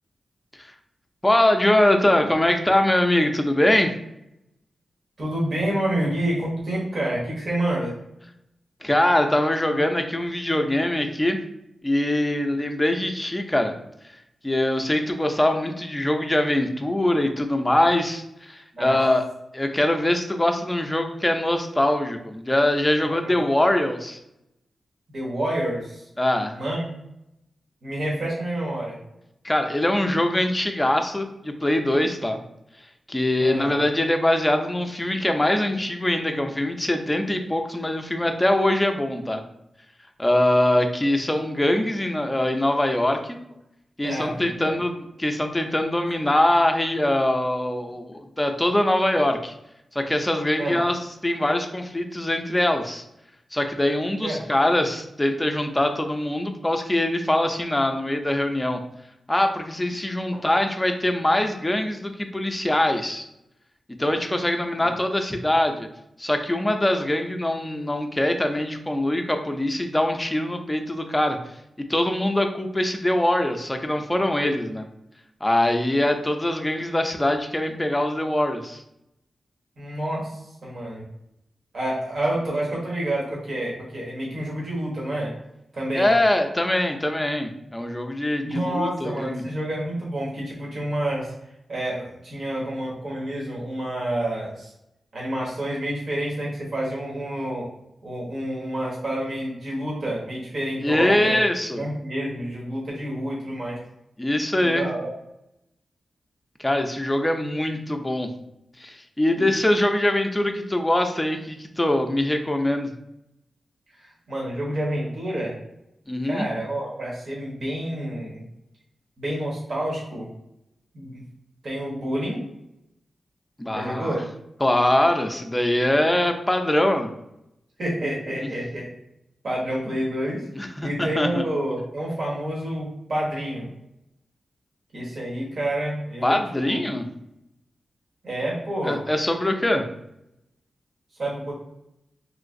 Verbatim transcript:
Fala, Jonathan, como é que tá, meu amigo? Tudo bem? Tudo bem, meu amigo? E aí, quanto tempo, cara? O que que você manda? Cara, tava jogando aqui um videogame aqui e lembrei de ti, cara, que eu sei que tu gostava muito de jogo de aventura e tudo mais. Ah, Nossa. eu quero ver se tu gosta de um jogo que é nostálgico. Já, já jogou The Warriors? The Warriors? Ah, Mano, me refresca a minha memória. cara, ele é um jogo antigaço de Play dois, tá? Que na Aham. verdade ele é baseado num filme que é mais antigo ainda, que é um filme de setenta e poucos, mas o filme até hoje é bom, tá? Ah, que são gangues em, ah, em Nova York que estão É. tentando que estão tentando dominar a regi- ah, o- ta- toda Nova York. Só que essas gangues Aham. elas têm vários conflitos entre elas. Só que daí um dos É. caras tenta juntar todo mundo por causa que ele fala assim na, no meio da reunião: Ah, porque se se juntar a gente vai ter mais gangues do que policiais. Então a gente consegue dominar toda a cidade. Só que uma das gangues não, não quer e também de conluio com a polícia e dá um tiro no peito do cara. E todo mundo culpa esse The Warriors, só que não foram eles, né? Aí é, todas as gangues da cidade querem pegar os The Warriors. Nossa, mano. Ah, ah, eu tô- acho que eu tô ligado qual que é, qual que é. É meio que um jogo de luta, não é? Também. É, também, também. É um jogo de, de luta, Nossa, mano, esse gangue. jogo é muito bom, porque, tipo, tinha umas... é, tinha, como, como é mesmo, umas animações meio diferentes, né? Que você fazia um, um, um- umas paradas meio de luta, meio diferentona, que era Isso! mesmo, de luta de rua e tudo mais. Isso Que da aí. hora. Cara, esse jogo é muito bom. E desse seu jogo de aventura que tu gosta aí, que, que tu me recomenda? Mano, jogo de aventura, cara, Uhum. ó, pra ser bem, bem nostálgico, tem o Bullying, já Bah, jogou? claro, esse daí é padrão. Padrão Play dois. E tem o, tem um famoso Padrinho, que esse aí, cara, eu, tipo, Padrinho? é, pô, É, é sobre o quê? sabe,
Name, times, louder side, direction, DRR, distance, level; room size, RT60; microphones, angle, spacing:
voice 1, 1.2-3.9 8.8-11.4 11.8-13.7 14.4-19.2 19.5-24.2 26.2-26.6 29.4-32.4 33.1-39.4 40.2-43.4 44.0-49.5 49.9-53.0 53.5-58.8 59.3-63.3 64.0-65.9 66.2-71.4 71.9-74.9 75.4-78.8 85.9-89.4 100.8-101.9 104.2-104.9 106.6-108.3 108.8-112.9 116.1-116.5 123.6-124.2 124.6-127.1 128.4-128.5 130.5-131.5 136.2-137.0 138.8-139.9, left 1 dB, 15° left, 4 dB, 0.4 m, -23 dB
voice 2, 5.2-7.9 18.7-18.9 23.2-23.3 25.1-26.1 26.5-26.9 27.8-29.0 33.4-33.7 44.0-44.8 50.6-50.8 54.2-54.4 64.8-64.9 79.8-81.0 81.7-85.3 85.7-86.1 88.4-91.3 91.7-94.7 95.1-97.7 98.0-101.4 101.7-103.8 104.6-105.1 109.3-109.5 114.0-115.5 116.3-118.4 119.2-120.3 120.9-121.2 121.6-122.4 123.7-124.2 127.8-128.9 129.4-130.4 130.8-133.7 134.9-136.8 138.2-139.0 141.2-141.5, right 1 dB, 60° right, -4 dB, 1.0 m, -28 dB
3.1 x 2.8 x 2.6 m, 0.83 s
cardioid pair, 85°, 0 cm